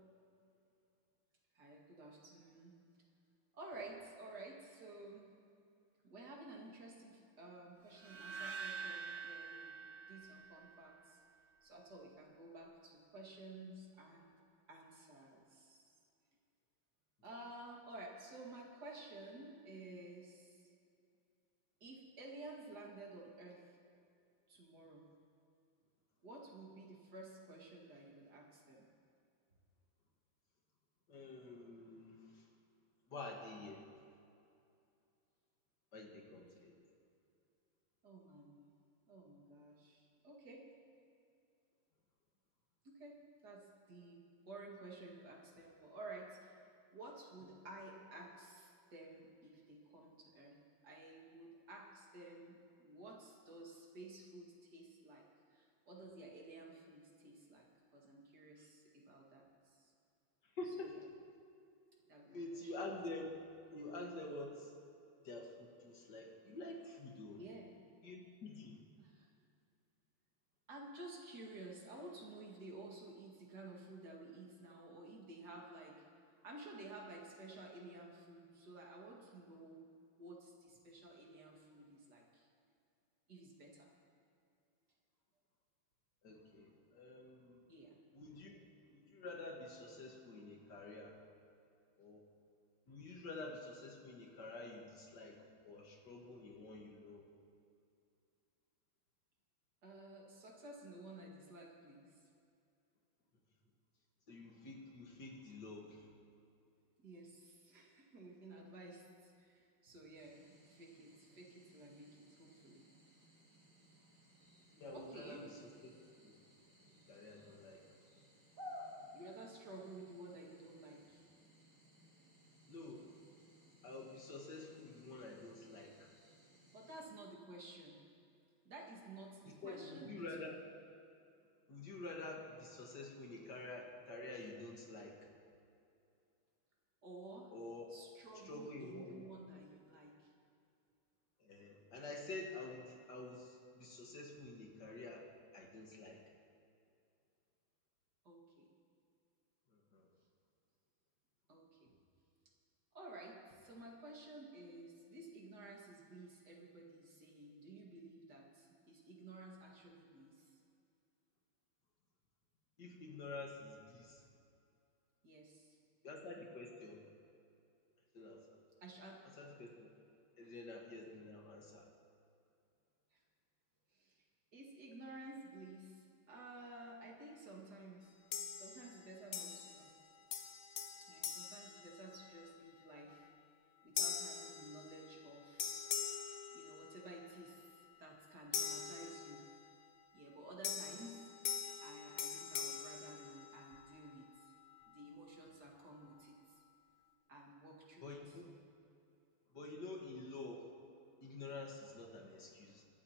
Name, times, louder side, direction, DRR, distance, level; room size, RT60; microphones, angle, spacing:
voice 1, 1.5-2.7 3.5-5.3 6.0-11.2 11.6-14.3 14.7-15.9 17.2-20.6 21.8-23.6 24.5-25.1 26.2-28.9 38.0-38.7 39.1-40.6 42.8-43.2 43.4-46.5 46.9-50.6 50.8-57.7 57.9-59.9 60.7-61.0 62.1-62.7 67.4-67.7 69.0-69.3 70.7-76.0 76.4-79.8 80.2-82.5 83.3-83.9 87.7-88.0 99.8-102.1 107.0-112.8 114.9-115.5 119.1-121.3 126.7-128.0 128.6-130.3 137.0-137.5 137.9-140.3 148.2-148.7 151.5-151.9 152.9-160.6 165.2-165.8 168.8-169.2 170.4-170.5 173.1-173.2 173.9-174.2 174.5-179.9 181.1-183.3 183.8-185.8 186.5-189.4 190.1-191.2 191.8-194.5 194.9-196.6 197.3-198.4, right 2 dB, 55° right, -2 dB, 2.6 m, -54 dB
sound 1, 7.9-11.1, right 5 dB, 40° right, 0.8 m, -47 dB
voice 2, 31.1-32.5 33.1-33.9 35.9-36.7 58.6-58.7 60.4-61.0 62.2-63.4 63.7-64.7 65.2-67.4 68.0-68.8 86.2-87.7 88.1-91.2 92.0-92.2 92.9-97.2 104.3-106.1 114.7-116.0 116.2-116.4 117.1-118.0 122.7-123.2 123.8-126.1 129.6-130.7 131.7-135.3 137.5-137.9 138.4-139.3 141.4-145.3 145.5-146.2 149.7-150.1 162.8-164.3 166.0-167.1 168.1-168.6 169.4-169.9 170.4-171.9 198.0-198.5 199.5-200.7 201.2-202.8, left 2 dB, 60° left, 1 dB, 2.2 m, -49 dB
sound 2, 110.1-127.0, left 1 dB, 70° right, 5.0 m, -60 dB
sound 3, 178.3-179.0 179.3-180.0 180.3-182.5 183.0-183.3 184.0-185.3 185.6-187.2 188.5-189.7 190.6-193.9, left 7 dB, 85° left, 1.7 m, -43 dB
24.0 x 12.0 x 2.9 m, 2.5 s
omnidirectional pair, 2.2 m